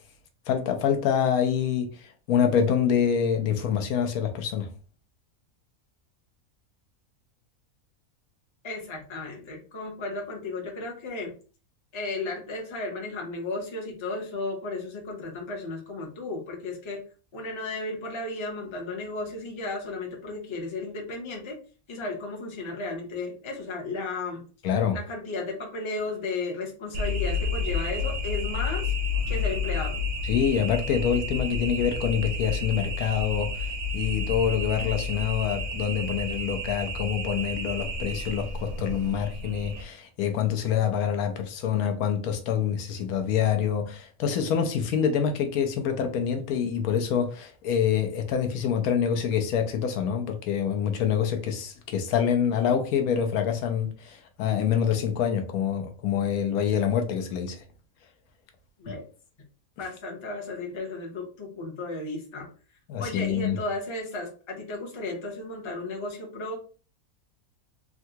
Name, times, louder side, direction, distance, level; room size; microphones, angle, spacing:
voice 1, 0.5-4.7 24.6-25.0 30.3-57.6 62.9-63.6, left 8 dB, 85° left, 1.1 m, -26 dB
voice 2, 8.6-11.3 11.9-17.0 17.3-21.6 21.9-24.4 24.9-28.9 29.3-30.0 58.8-59.0 59.8-62.5 63.0-66.6, left 3 dB, 30° left, 0.6 m, -34 dB
sound 1, 26.9-39.8, left 3 dB, 60° right, 0.8 m, -30 dB
3.6 x 2.2 x 2.8 m
omnidirectional pair, 1.5 m